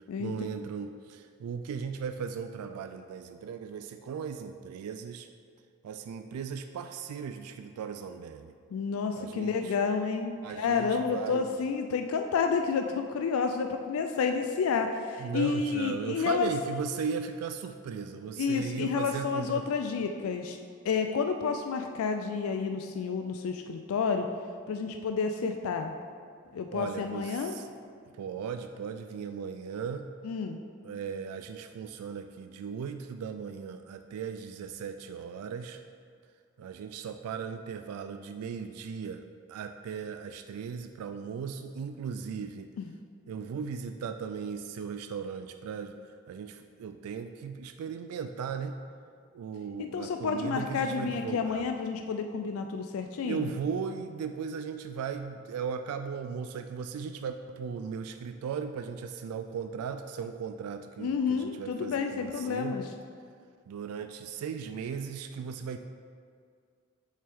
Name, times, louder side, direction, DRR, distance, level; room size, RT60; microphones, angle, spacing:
voice 1, 0.2-5.3 5.8-8.5 9.1-9.7 10.4-11.6 15.2-19.6 26.7-27.7 28.2-30.1 30.8-35.8 36.6-39.2 39.5-42.7 43.3-46.0 46.3-48.8 49.3-51.6 53.2-62.8 63.7-65.8, right 6 dB, 90° right, 9 dB, 0.3 m, -37 dB
voice 2, 8.7-16.5 18.4-20.6 20.8-24.3 24.7-25.9 26.5-27.6 30.2-30.6 42.8-42.9 49.8-53.5 61.0-62.8, left 5 dB, 75° left, 6 dB, 0.3 m, -30 dB
6.8 x 5.5 x 3.5 m, 2.2 s
head